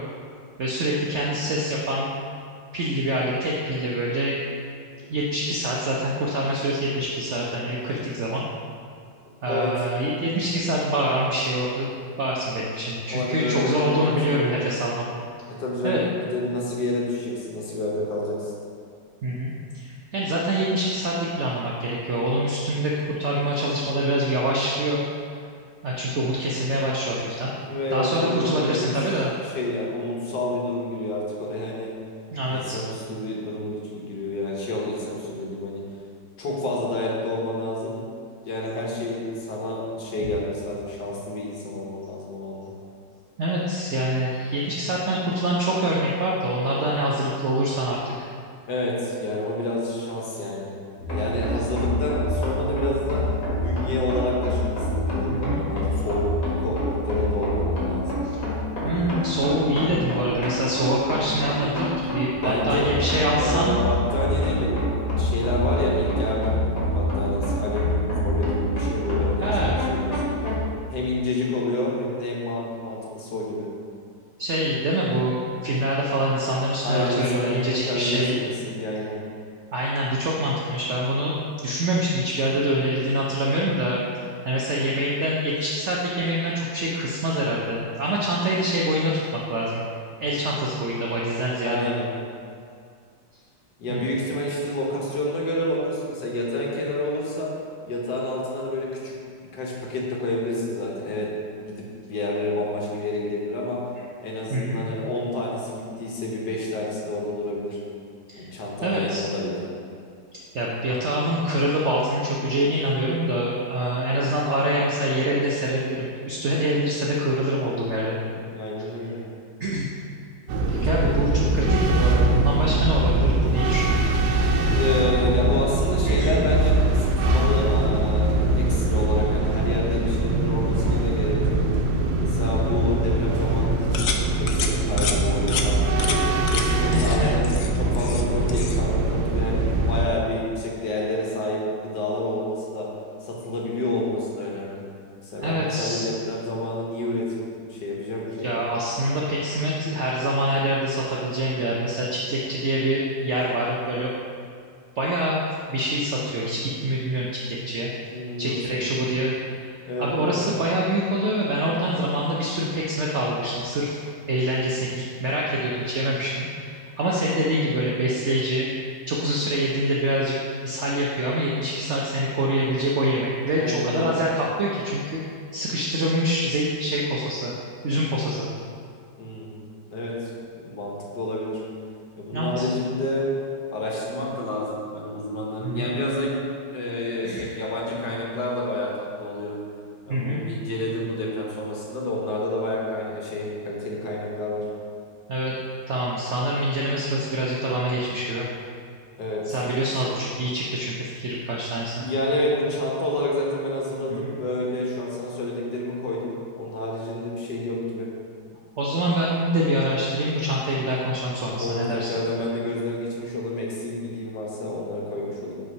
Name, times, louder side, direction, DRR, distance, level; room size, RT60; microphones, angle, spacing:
voice 1, 0.6-2.1 2.7-4.4 5.1-8.4 9.4-11.9 12.2-15.2 15.8-16.0 19.2-22.9 23.2-25.0 25.8-27.5 27.9-29.3 32.3-32.8 43.4-48.1 55.3-55.6 58.3-58.4 58.8-63.9 69.4-69.8 74.4-78.4 79.7-84.0 84.4-89.8 90.2-91.9 93.9-94.1 104.5-104.8 108.3-108.5 108.8-109.2 110.3-118.1 119.6-119.9 120.7-123.9 126.1-126.3 136.8-137.3 145.4-146.1 148.4-154.1 155.0-159.3 159.6-164.0 164.3-168.7 169.1-170.4 170.6-175.2 175.5-177.5 177.8-178.5 182.3-182.7 185.6-185.9 187.2-187.5 190.1-190.4 195.3-195.5 195.9-198.5 199.4-202.0 204.1-204.3 208.8-212.1, right 1 dB, 70° right, -3 dB, 0.6 m, -25 dB
voice 2, 13.1-14.7 15.5-18.5 27.7-28.9 29.4-31.9 32.5-35.8 36.4-38.0 38.4-42.7 48.7-50.7 51.1-53.2 53.6-58.2 58.8-59.1 62.4-62.9 63.3-66.6 67.0-70.3 70.9-73.7 76.8-79.1 91.6-92.1 93.8-97.5 97.9-99.1 99.5-101.3 101.7-101.8 102.1-103.8 104.2-107.8 108.4-109.6 118.3-119.2 124.7-126.7 127.2-131.6 132.1-137.4 137.7-142.9 143.2-144.8 145.2-148.5 158.1-159.0 159.9-160.6 173.6-174.1 179.2-179.6 179.9-181.6 182.2-183.3 183.7-186.4 186.7-189.5 190.1-194.6 199.2-199.6 202.0-208.1 211.6-215.6, left 1 dB, 70° left, -3 dB, 1.6 m, -29 dB
sound 1, 51.0-70.6, left 1 dB, 55° left, 2.1 m, -26 dB
sound 2, 120.5-140.1, right 2 dB, 85° right, 1.3 m, -22 dB
sound 3, 133.9-134.2 134.5-134.7 135.0-135.2 135.5-135.7 136.0-136.2 136.5-136.6 136.9-137.2 137.4-138.2 138.5-138.8, left 7 dB, 90° left, 1.3 m, -28 dB
5.4 x 3.6 x 5.3 m, 2.2 s
omnidirectional pair, 1.9 m